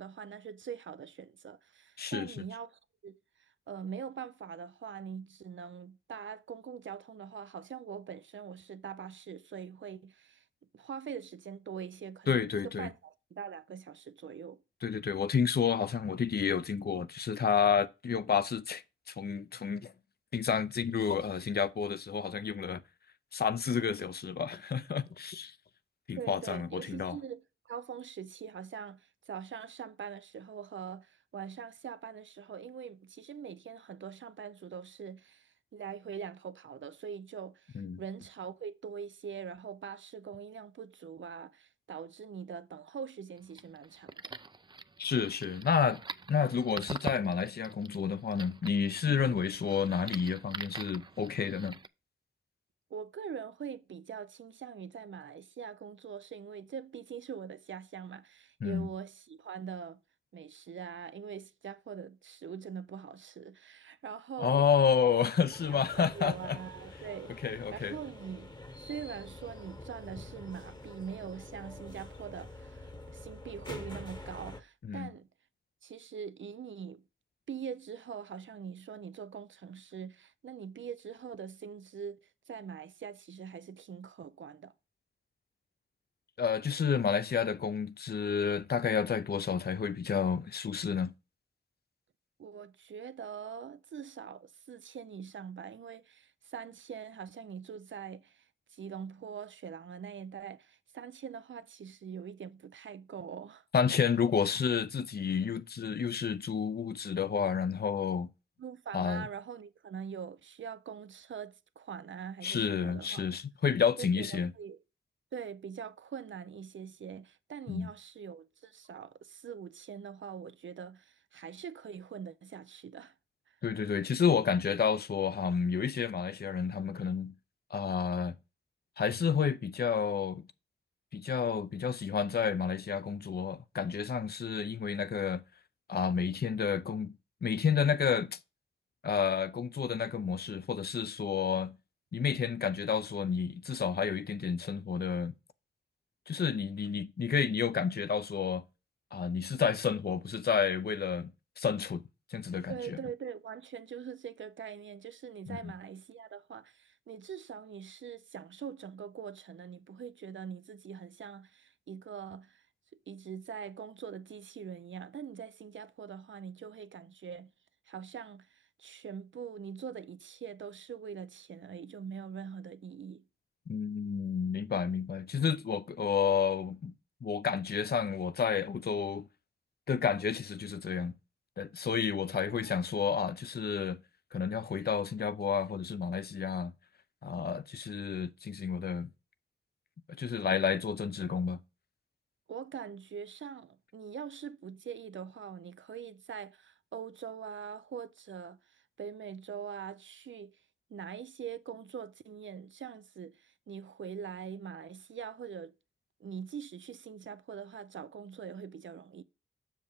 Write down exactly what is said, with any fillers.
的话，那是最好的选择。是是是。但你要是呃没有办法的话，你只能搭公共交通的话，好像我本身我是搭巴士，所以会花费的时间多一些，可能对对对。一个半小时到两个小时左右。对对对，我听说好像我弟弟也有经过，就是他用巴士进从从冰山进入呃新加坡的时候，好像用了三四个小时吧，挺对对，夸张的，我尤听到。其是高峰时期，好像早上上班的时候和晚上下班的时候，因为其实每天很多上班族都是来回两头跑的，所以就嗯。人潮会多一些，然后巴士供应量不足啊，导致你的等候时间其实蛮长的。是是，那那如果是在马来西亚工作的话呢，你是认为说哪里一方面是 OK 的呢？我个人会比较倾向于在马来西亚工作，是因为这毕竟是我的家乡嘛，有嗯。我喜欢的美食啊，因为新加坡的食物真的不好吃，然后哦，是吗 还有啊，对，？OK 然 OK。后你虽然说你赚的是马币，没有像新加坡的新币汇率那么高，嗯。但其实以你毕业之后，好像你说你做工程师，那你毕业之后的薪资在马来西亚其实还是挺可观的。呃，就是马来西亚的工资大概要在多少才会比较舒适呢？我觉得至少四千以上吧，因为三千好像你住在吉隆坡、雪狼的那一带，三千的话其实有一点不太够哦。三千如果是自己又自又是租屋子的话，然后租房啊，啊、然后你可能有需要供车款啊，还是什么的话，是是是会比较我就觉得紧一些。会对比较困难一些些。但你嗯。要是有至少四五千的话，我觉得还是可以混得下去的。对对对，其实我感觉到说，哈、嗯有一些马来西亚人，他们可能啊、还是会比较比较比较喜欢在马来西亚工作，感觉上是因为那个啊、每一天的工每天的那个呃工作的那个模式，或者是说你每天感觉到说你至少还有一点点生活的，就是你你你你可以你有感觉到说啊、你是在生活，不是在为了生存这样子的感觉。对对对，完全就是这个概念。就是你在嗯。马来西亚的话，你至少你是享受整个过程的，你不会觉得你自己很像一个一直在工作的机器人一样。但你在新加坡的话，你就会感觉好像全部你做的一切都是为了钱而已，就没有任何的意义。嗯，明白明白。其实我我我感觉上我在欧洲的感觉其实就是这样，呃，所以我才会想说啊，就是可能要回到新加坡啊，或者是马来西亚啊，就是进行我的，就是来来做正职工吧。我感觉上，你要是不介意的话，你可以在欧洲啊，或者北美洲啊，去拿一些工作经验，这样子你回来马来西亚，或者你即使去新加坡的话，找工作也会比较容易。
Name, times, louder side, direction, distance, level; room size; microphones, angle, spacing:
voice 1, 0.0-10.4 10.7-14.6 26.2-44.3 52.9-60.0 60.3-64.6 65.7-67.3 67.7-75.3 75.8-77.0 77.5-82.2 82.5-84.7 92.4-103.6 108.6-113.3 114.0-114.8 115.3-123.1 123.5-123.6 152.7-162.6 163.1-167.5 167.9-173.2 182.3-182.8 192.5-200.5 200.9-205.7 206.2-209.2, right 7 dB, 90° right, 0.5 m, -43 dB
voice 2, 2.0-2.4 12.3-12.9 14.8-19.9 20.3-22.8 23.3-25.5 26.1-27.2 37.7-38.0 45.0-46.0 46.3-51.8 58.6-58.9 64.4-66.6 67.4-67.9 74.9-75.1 86.4-91.1 103.7-108.3 108.9-109.3 112.4-114.5 117.7-117.9 123.6-127.3 127.7-128.3 129.0-130.5 131.1-135.4 135.9-137.1 137.4-138.4 139.0-141.8 142.1-145.3 146.3-148.6 149.1-152.0 152.3-153.0 155.5-155.7 173.7-176.9 177.2-179.3 179.9-181.1 181.6-184.0 184.3-186.7 187.2-189.1 190.1-191.6, left 6 dB, 55° left, 0.6 m, -30 dB
sound 1, 43.4-51.9, right 4 dB, 25° right, 0.4 m, -44 dB
sound 2, 65.5-74.6, left 2 dB, 25° left, 1.0 m, -47 dB
7.4 x 6.5 x 3.5 m
wide cardioid pair, 105°, 19 cm